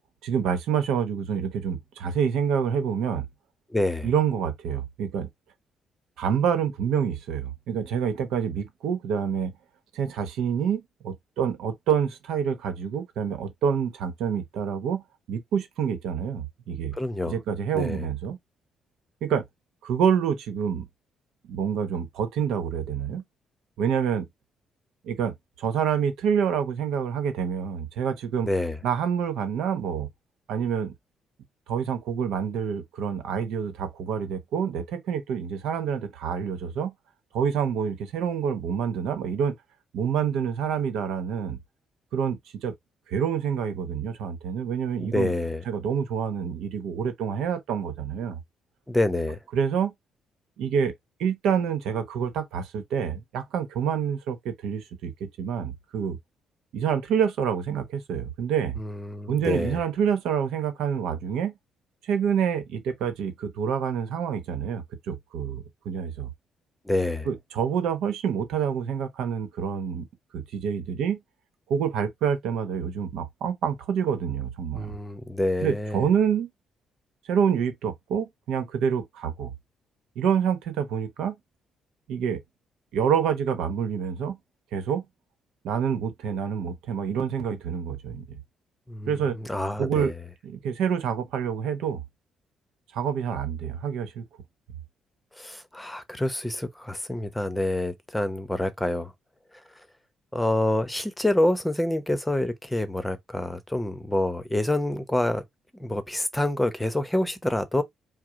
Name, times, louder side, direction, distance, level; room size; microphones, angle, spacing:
voice 1, 0.2-3.3 4.0-5.3 6.2-9.5 9.9-15.0 15.3-16.9 17.3-18.4 19.2-19.4 19.8-20.8 21.5-23.2 23.8-24.3 25.0-28.5 28.8-30.1 30.5-30.9 31.7-36.9 37.3-39.5 39.9-41.6 42.1-42.7 43.1-45.3 45.7-48.4 49.5-49.9 50.6-50.9 51.2-56.2 56.7-58.7 59.3-61.5 62.0-66.3 67.2-70.1 70.3-71.2 71.7-74.9 75.6-76.5 77.2-79.5 80.2-81.4 82.1-82.4 82.9-84.4 84.7-85.0 85.6-88.4 89.1-89.4 89.8-90.1 90.4-92.0 92.9-94.2, right 7 dB, 85° right, 0.9 m, -27 dB
voice 2, 3.7-4.1 16.9-17.4 17.7-18.0 28.4-28.8 45.0-45.6 48.9-49.4 58.8-59.8 66.9-67.3 74.8-76.0 88.9-89.1 89.5-90.1 95.4-99.1 100.3-105.4 105.8-107.8, left 1 dB, 10° left, 0.8 m, -27 dB
4.7 x 2.0 x 3.6 m
cardioid pair, 90°, 0 cm